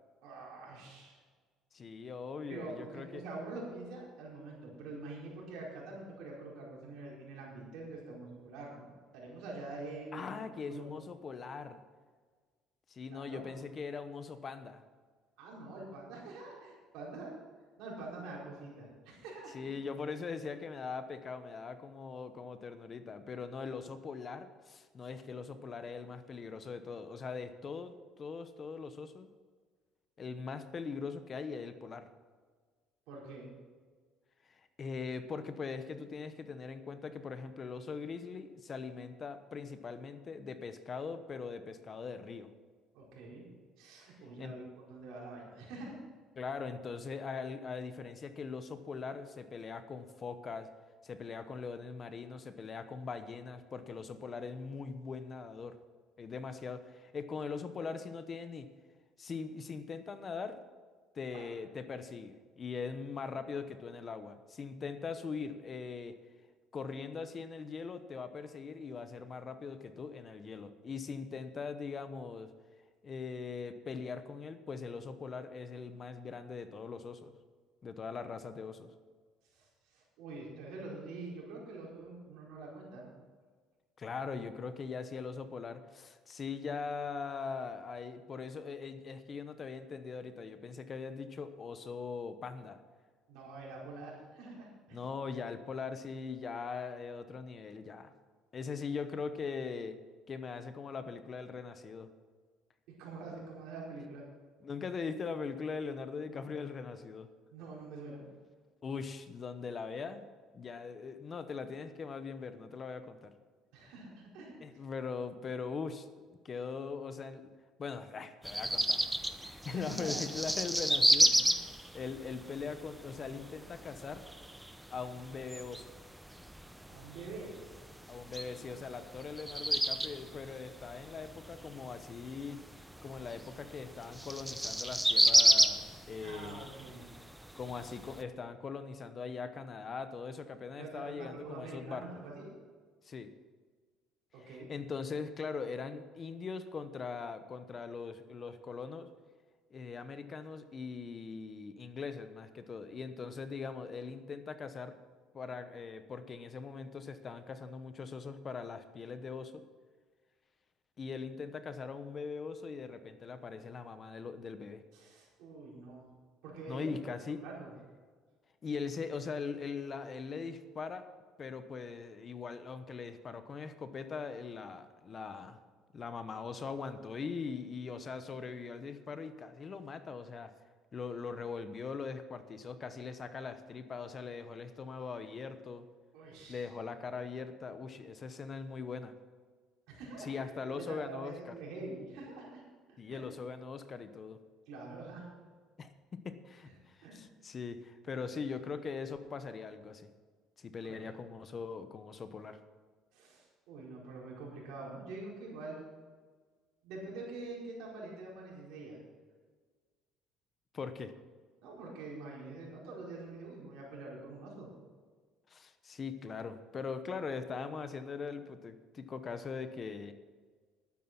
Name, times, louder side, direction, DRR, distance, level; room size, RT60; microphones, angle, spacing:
voice 1, 0.2-1.2 2.5-8.9 9.1-10.4 10.7-10.9 13.1-13.4 15.4-17.3 17.8-19.5 33.1-33.5 42.9-43.4 43.8-44.6 44.9-46.0 61.3-61.5 79.5-83.1 93.3-95.0 102.9-104.2 107.5-108.2 113.7-114.8 119.7-120.2 121.2-121.4 126.9-127.6 136.2-137.1 140.8-142.5 144.3-144.7 164.9-166.1 166.4-166.9 167.4-167.7 186.1-186.7 189.9-192.6 193.1-193.2 194.7-195.2 196.7-196.8 197.0-197.2 200.8-201.1 203.1-205.8 206.8-209.0 211.6-214.7, right 3 dB, 80° right, -3 dB, 4.7 m, -45 dB
voice 2, 1.7-3.2 10.1-11.8 12.9-14.8 19.5-29.3 30.2-32.0 34.8-42.5 44.4-44.5 46.4-50.7 51.0-55.8 56.2-58.7 59.2-60.6 61.1-66.1 66.7-72.5 73.0-77.4 77.8-78.9 84.0-92.8 94.9-98.1 98.5-100.0 100.3-102.1 104.6-107.3 108.8-110.3 110.5-113.3 114.6-117.5 117.8-124.2 124.9-125.8 128.1-132.6 133.0-136.7 137.5-142.0 143.0-143.3 144.4-149.1 149.7-154.9 155.3-159.5 161.0-164.8 166.7-167.4 168.6-171.0 171.4-175.6 175.9-180.5 180.9-185.9 186.5-189.1 190.2-191.5 193.0-194.4 195.8-195.9 196.2-200.1 200.6-202.6 210.7-211.1 215.5-220.1, left 5 dB, 35° left, 10 dB, 1.0 m, -41 dB
sound 1, 118.4-138.2, right 1 dB, 5° right, 0.8 m, -32 dB
12.0 x 9.7 x 6.0 m, 1.5 s
cardioid pair, 105°, 0 cm